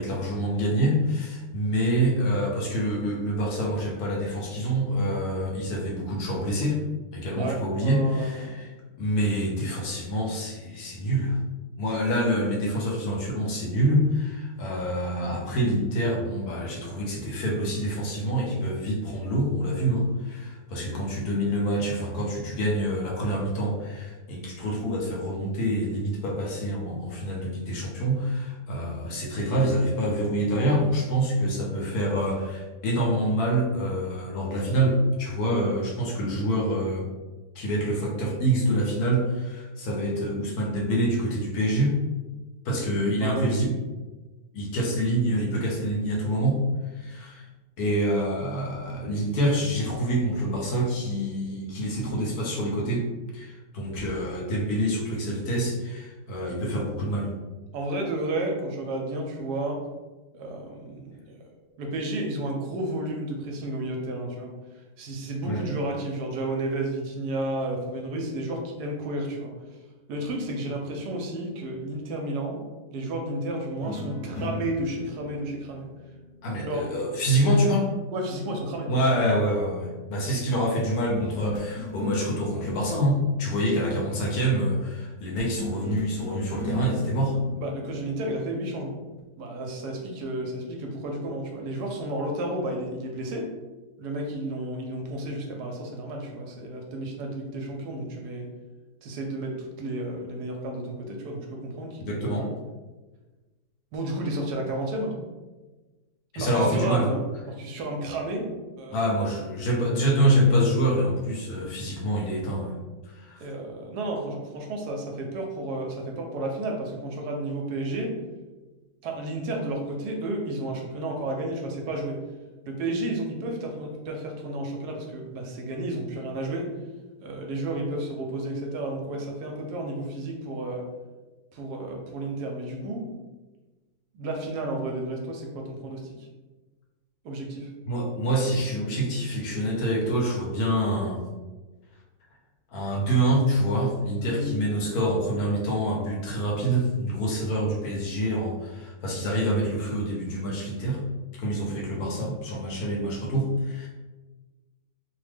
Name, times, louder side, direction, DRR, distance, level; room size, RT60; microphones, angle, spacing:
voice 1, 0.0-6.8 7.1-8.7 9.0-11.4 11.8-37.1 37.5-42.0 42.6-43.7 44.5-46.6 46.9-47.5 47.8-53.1 53.3-57.3 65.4-65.6 76.4-77.9 78.9-87.4 102.0-102.5 106.3-107.1 108.9-112.8 113.0-113.4 137.9-141.2 142.7-151.0 151.3-153.9, right 1 dB, 70° left, -2 dB, 1.1 m, -26 dB
voice 2, 7.4-8.7 43.1-43.7 57.7-59.8 60.3-61.4 61.8-64.6 65.0-69.5 70.1-72.6 72.9-75.9 76.6-76.9 78.1-78.9 83.7-83.8 87.6-89.0 89.4-93.5 94.0-98.5 99.0-102.5 103.9-105.2 106.3-108.5 108.8-109.1 113.4-118.2 119.0-122.2 122.7-126.7 127.2-130.9 131.5-133.1 134.1-136.3 137.2-137.7 144.2-144.6, right 1 dB, 75° right, 1 dB, 1.0 m, -32 dB
sound 1, 73.8-77.2 81.0-84.4 85.4-89.2, left 2 dB, 45° left, 0.9 m, -37 dB
3.0 x 2.1 x 3.3 m, 1.2 s
omnidirectional pair, 1.8 m